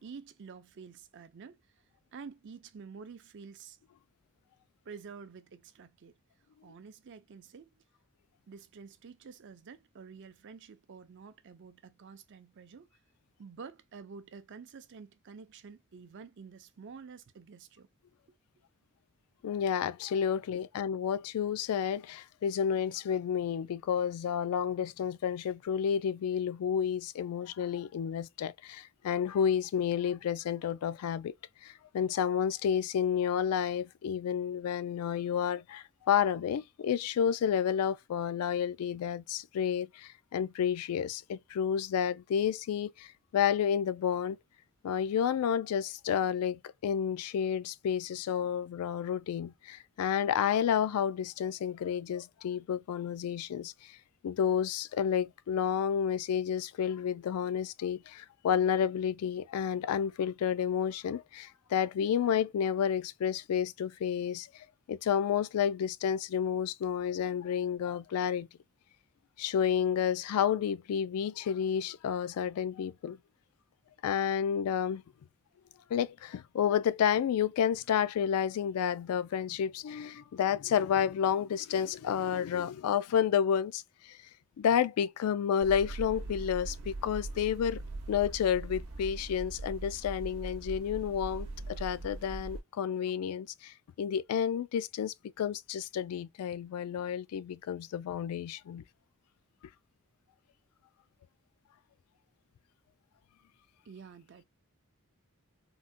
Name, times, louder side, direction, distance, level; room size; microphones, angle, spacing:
voice 1, 0.0-1.6 2.1-3.8 4.8-6.1 6.6-7.8 8.5-12.9 13.4-17.9 103.9-104.4, right 5 dB, 55° right, 0.5 m, -49 dB
voice 2, 19.4-31.3 31.6-44.4 44.8-53.9 54.2-68.5 69.4-73.2 74.0-75.0 75.9-84.2 84.6-87.8 88.1-98.8, left 8 dB, 80° left, 0.3 m, -30 dB
sound 1, 85.6-92.6, right 2 dB, 80° right, 0.8 m, -41 dB
3.6 x 2.1 x 2.5 m
head